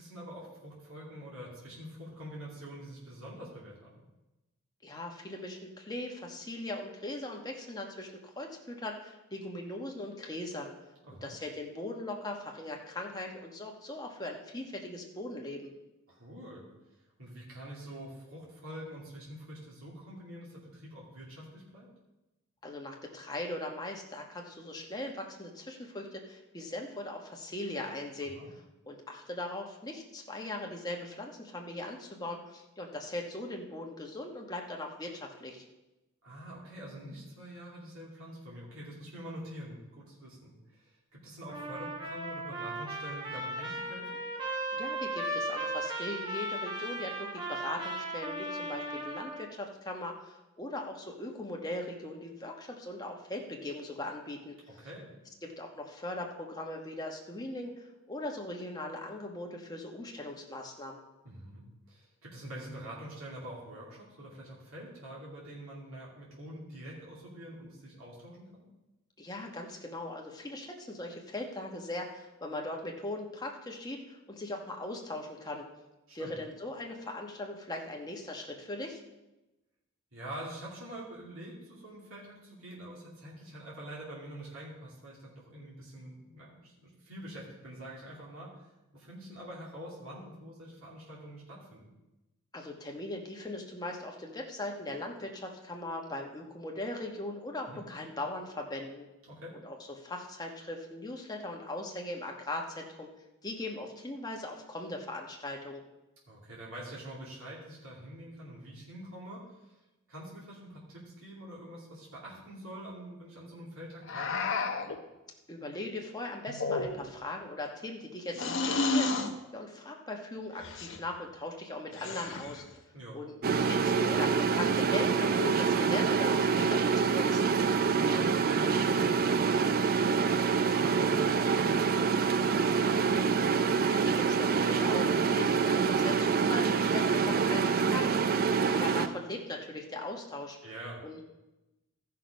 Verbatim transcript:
Es sind aber auch Fruchtfolgen oder Zwischenfruchtkombinationen, die sich besonders bewährt haben. Ja, viele mischen Klee, Fassilia und Gräser und wechseln dann zwischen Kreuzblütern, Leguminosen und Gräsern. Und das Aha, hält den Boden locker, verringert Krankheiten und sorgt so auch für ein vielfältiges Bodenleben. cool. Und wie kann ich so Fruchtfolgen und Zwischenfrüchte so kombinieren, dass der Betrieb auch wirtschaftlich bleibt? Also nach Getreide oder Mais, da kannst du so schnell wachsende Zwischenfrüchte wie Senf oder auch Fassilia einsehen. Aha. Und achte darauf, nicht zwei Jahre dieselbe Pflanzenfamilie anzubauen. Ja, und das hält so den Boden gesund und bleibt dann auch wirtschaftlich. Ah, okay, also nicht zwei Jahre dieselbe Pflanzenfamilie. Okay, das muss ich mir mal notieren. Gut zu wissen. Gibt es denn auch Förderprogramme oder Beratungsstellen, die dabei richtig helfen? Ja, die gibt es. Also fast re jede Region, die hat wirklich Beratungsstellen, wie zum Beispiel die Landwirtschaftskammer oder auch so Ökomodellregionen, die Workshops und auch Feldbegehungen sogar anbieten. Okay. Es gibt auch noch Förderprogramme wie das Greening oder so regionale Angebote für so Umstellungsmaßnahmen. Mhm. Gibt es denn bei diesen Beratungsstellen aber auch Workshops oder vielleicht auch Feldtage, bei denen man, na ja, Methoden direkt ausprobieren und sich austauschen kann? Ja, ganz genau. Also viele schätzen solche Feldtage sehr, weil man dort Methoden praktisch sieht und sich auch mal austauschen kann. Wäre Stimmt. denn so eine Veranstaltung vielleicht ein nächster Schritt für dich? Ja, also ich habe schon mal überlegt, zu so einem Feldtag zu gehen, aber es hat zeitlich halt einfach leider bei mir noch nicht reingepasst, weil ich dann doch irgendwie ein bisschen, na, sch viel beschäftigt bin, sage ich einfach mal. Wo finde ich denn aber heraus, wann und wo solche Veranstaltungen stattfinden? Also Termine, die findest du meist auf den Webseiten der Landwirtschaftskammer, bei Ökomodellregionen oder auch Mhm. lokalen Bauernverbänden. Okay. Und auch so Fachzeitschriften, Newsletter und Aushänge im Agrarzentrum, die geben oft Hinweise auf kommende Veranstaltungen. Okay, dann weiß ich ja schon mal Bescheid, dass ich da hingehen kann und wie ich hinkomme. Kannst du mir vielleicht ein paar Tipps geben oder irgendwas, was ich beachten soll, an wenn ich an so einem Feldtag teilnehmen möchte? Überlege dir vorher am besten mal ein paar Fragen oder Themen, die dich jetzt interessieren. Ja, und frag bei Führung aktiv nach und tausch dich auch mit anderen aus. Ja. Und Notizen oder Kontakte helfen natürlich jetzt sehr schnell auch Gespräche zu setzen. Ich wünsche natürlich auch, dass die Umsetzung immer schnell und auch einfach klappt. Ja, weil davon lebt natürlich der Austausch. Ja. Und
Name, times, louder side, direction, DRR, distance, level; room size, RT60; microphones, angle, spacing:
voice 1, 0.0-4.0 11.0-11.3 16.1-16.7 17.2-21.9 28.2-28.5 36.2-44.1 54.8-55.1 61.2-68.7 76.1-76.4 80.1-88.5 88.9-91.9 97.7-97.9 99.3-99.6 106.3-109.8 110.1-114.8 122.9-123.2 128.0-130.0 130.6-133.4 140.6-141.0, right 1 dB, 70° right, -5 dB, 2.7 m, -45 dB
voice 2, 4.8-10.7 11.2-15.7 22.6-28.4 28.9-35.6 44.7-54.5 55.4-61.0 69.2-75.7 76.1-79.0 92.5-99.1 99.6-103.1 103.4-105.8 115.5-122.8 123.1-127.5 133.8-140.6 141.0-141.3, left 1 dB, 20° left, 1 dB, 1.1 m, -39 dB
Trumpet, 41.5-49.5, right 1 dB, 20° right, 1.2 m, -36 dB
sound 1, 114.1-115.0 116.5-117.2 118.3-119.3 120.6-121.0 121.9-122.6, left 3 dB, 60° left, 0.9 m, -31 dB
sound 2, 123.4-139.1, right 5 dB, 45° right, 0.4 m, -26 dB
13.5 x 5.8 x 5.2 m, 1.0 s
head